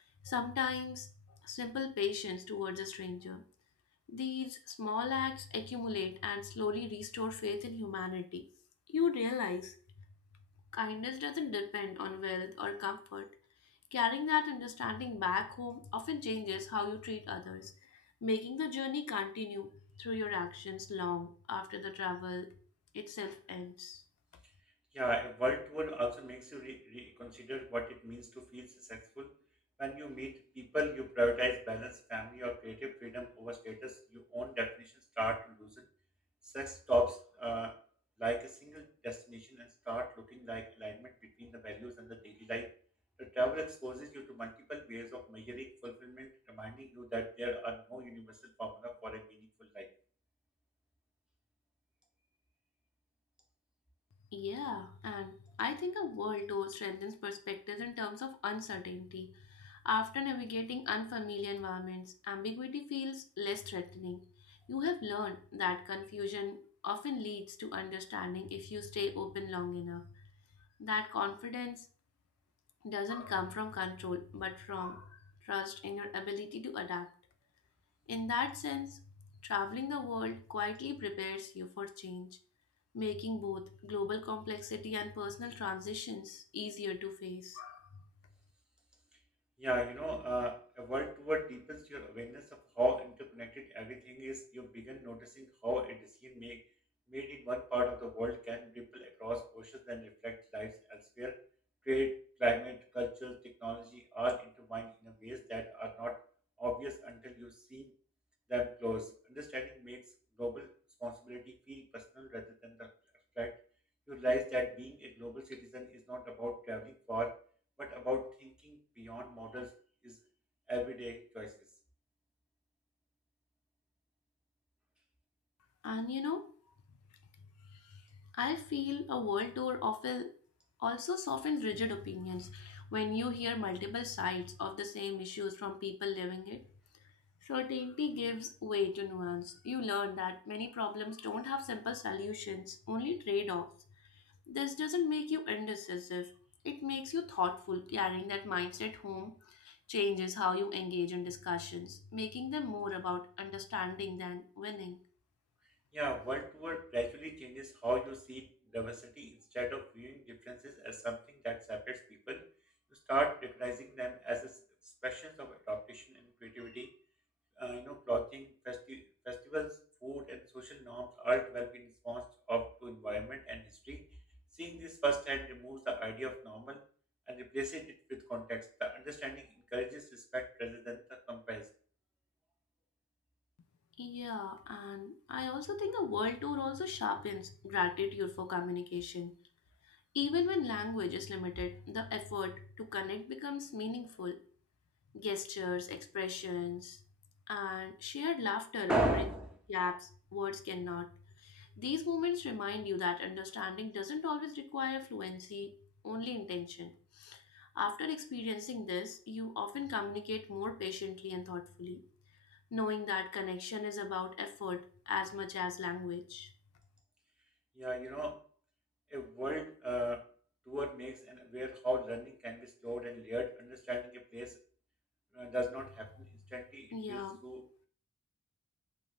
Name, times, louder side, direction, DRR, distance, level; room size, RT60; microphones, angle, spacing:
voice 1, 0.2-1.1 1.4-3.4 4.1-8.4 8.9-9.7 10.7-13.3 13.9-17.7 18.2-19.7 20.0-22.5 22.9-24.0 54.3-64.2 64.7-70.0 70.8-71.8 72.8-77.1 78.1-79.0 79.4-82.3 82.9-87.8 125.8-126.5 127.7-127.8 128.3-130.3 130.8-136.6 137.4-143.7 144.5-146.3 146.6-155.0 184.0-189.3 190.1-194.4 195.1-197.0 197.5-199.3 199.7-201.1 201.4-205.7 206.0-212.0 212.7-216.5 226.9-227.4, left 6 dB, 85° left, 7 dB, 0.4 m, -37 dB
voice 2, 24.9-29.3 29.8-34.9 35.2-35.8 36.5-37.8 38.2-41.1 41.4-42.7 43.2-48.3 48.6-49.9 89.6-92.4 92.8-96.6 97.1-101.3 101.9-102.1 102.4-106.2 106.6-107.9 108.5-110.0 110.4-110.7 111.0-112.9 113.4-113.5 114.1-117.4 117.8-119.7 120.0-120.1 120.7-121.5 155.9-162.4 163.1-164.6 165.0-166.9 167.6-169.8 170.0-174.0 174.6-176.8 177.3-179.5 179.7-181.6 198.9-199.5 217.8-218.4 219.1-220.2 220.7-224.6 225.3-226.1 226.5-227.7, equal, 5° right, 1 dB, 0.5 m, -38 dB
2.7 x 2.2 x 3.1 m, 0.42 s
head